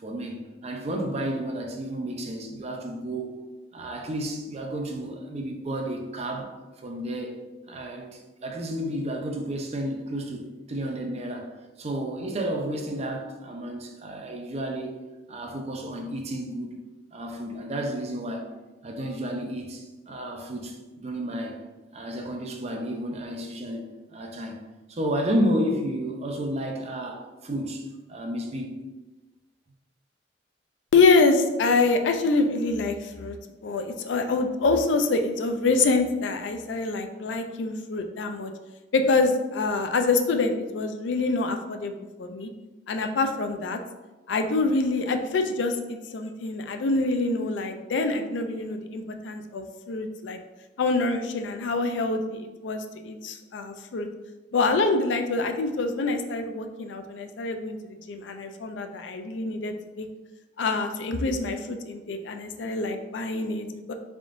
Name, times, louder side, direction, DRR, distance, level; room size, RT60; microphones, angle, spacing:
voice 1, 0.0-3.3 3.7-6.5 6.8-7.4 7.7-11.5 11.8-15.0 15.3-16.8 17.1-18.5 18.8-21.6 21.9-24.6 24.9-28.8, right 1 dB, 35° right, 2 dB, 0.5 m, -31 dB
voice 2, 30.9-38.5 38.9-42.5 42.9-43.8 44.3-50.4 50.8-54.1 54.5-60.1 60.6-63.9, left 3 dB, 75° left, 6 dB, 0.4 m, -26 dB
3.7 x 3.5 x 2.5 m, 1.1 s
head